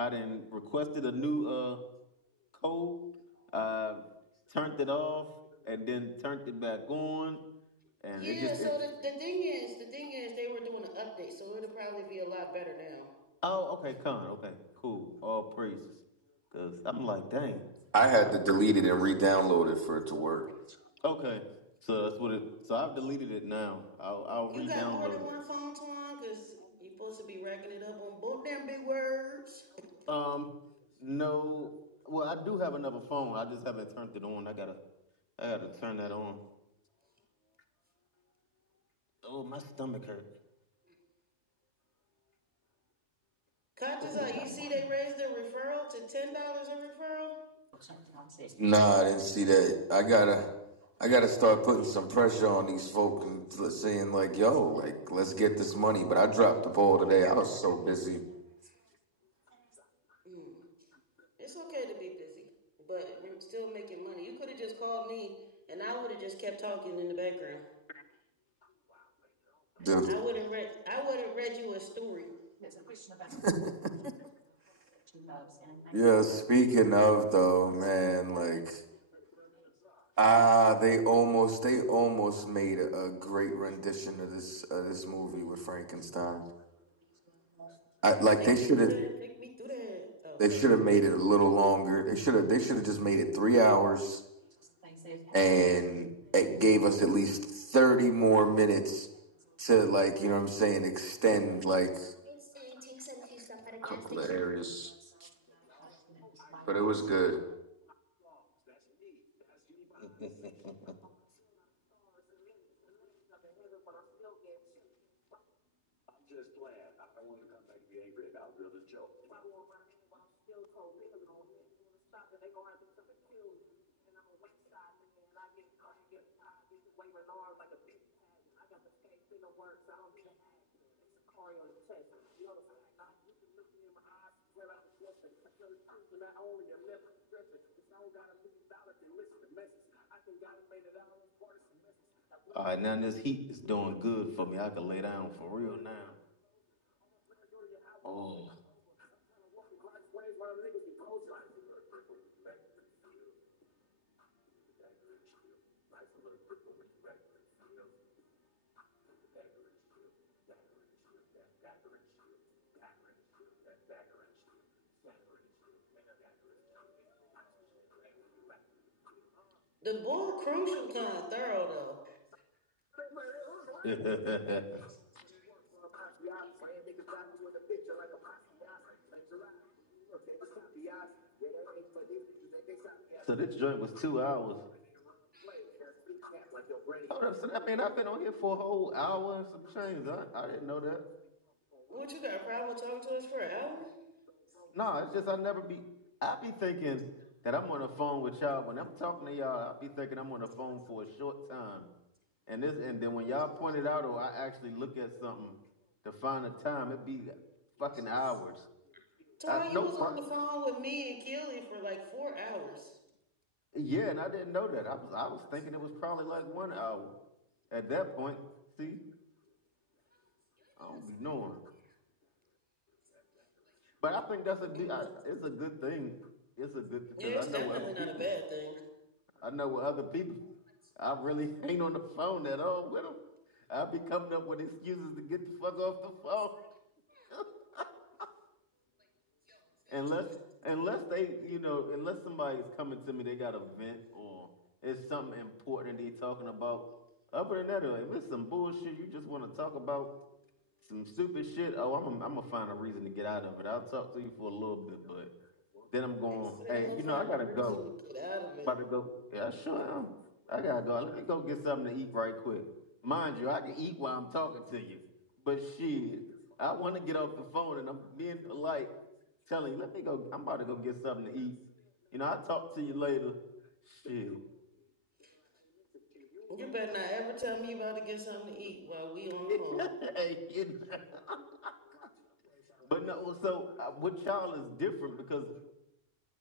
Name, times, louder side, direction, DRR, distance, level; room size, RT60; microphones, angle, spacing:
voice 1, 0.0-1.8 2.6-3.1 3.5-4.0 4.5-7.4 8.0-8.7 12.1-12.2 13.4-14.6 14.8-15.8 16.5-17.7 20.8-21.4 21.8-25.3 30.1-31.7 32.0-34.8 35.4-36.4 39.2-40.2 44.0-44.6 57.0-57.2 60.4-60.5 67.9-68.0 68.9-69.1 75.3-75.8 79.1-79.5 79.8-80.0 105.7-106.0 106.2-107.1 108.2-109.2 109.7-111.0 112.4-114.6 116.3-119.8 120.1-121.6 122.1-122.8 123.3-123.6 124.1-124.9 125.3-125.5 125.8-128.0 128.6-128.8 129.3-130.3 131.4-132.6 133.0-133.1 133.5-134.3 134.6-135.1 135.6-137.0 137.3-137.6 137.9-138.4 138.7-139.7 140.1-141.6 142.5-146.2 147.5-148.6 149.0-149.1 149.5-152.6 153.0-153.3 154.8-155.2 155.4-155.5 155.9-156.4 156.7-157.2 157.6-157.9 159.3-159.7 160.0-160.1 161.3-162.0 162.2-162.4 162.8-163.1 163.6-164.3 165.0-165.4 166.0-167.0 167.3-167.4 167.7-168.6 169.1-169.2 170.8-170.9 172.9-179.6 179.9-181.1 181.4-185.1 185.4-191.0 191.7-192.0 194.5-195.8 196.2-197.0 197.4-201.9 202.5-205.5 206.0-207.4 207.8-208.7 209.3-210.1 213.7-217.1 217.7-218.4 218.8-219.0 220.8-221.6 224.0-226.2 226.6-228.3 229.4-230.5 231.0-233.2 233.7-236.5 237.3-237.5 237.7-237.9 238.2-238.3 239.9-240.3 240.6-244.5 244.8-246.8 247.3-250.1 250.9-255.3 255.7-257.9 258.7-260.1 260.5-262.7 263.0-265.0 265.4-266.3 266.6-268.9 269.5-271.5 272.1-273.4 273.9-274.4 276.1-276.8 279.5-282.1 282.8-285.7, left 2 dB, 60° left, 8 dB, 3.3 m, -37 dB
voice 2, 8.1-13.1 24.5-29.7 43.8-47.3 60.2-60.6 61.4-62.5 62.8-65.3 65.7-67.6 70.0-72.3 88.4-90.9 101.5-101.6 102.3-104.5 169.8-172.2 175.3-175.4 185.3-185.6 191.9-193.9 209.4-212.9 220.8-221.3 224.9-225.0 227.2-228.8 237.1-237.3 239.5-239.6 239.9-240.0 256.6-258.7 275.2-275.3 276.5-279.9, equal, 5° right, 5 dB, 5.9 m, -39 dB
voice 3, 17.9-20.4 48.1-50.5 51.0-58.2 69.8-70.1 72.6-73.9 75.1-78.8 80.2-86.4 87.6-87.7 88.0-88.9 90.4-94.2 94.8-96.1 96.3-99.1 99.6-102.1 103.8-104.9 106.5-107.4, right 3 dB, 75° right, 7 dB, 3.9 m, -27 dB
26.0 x 22.5 x 9.8 m, 0.83 s
omnidirectional pair, 1.3 m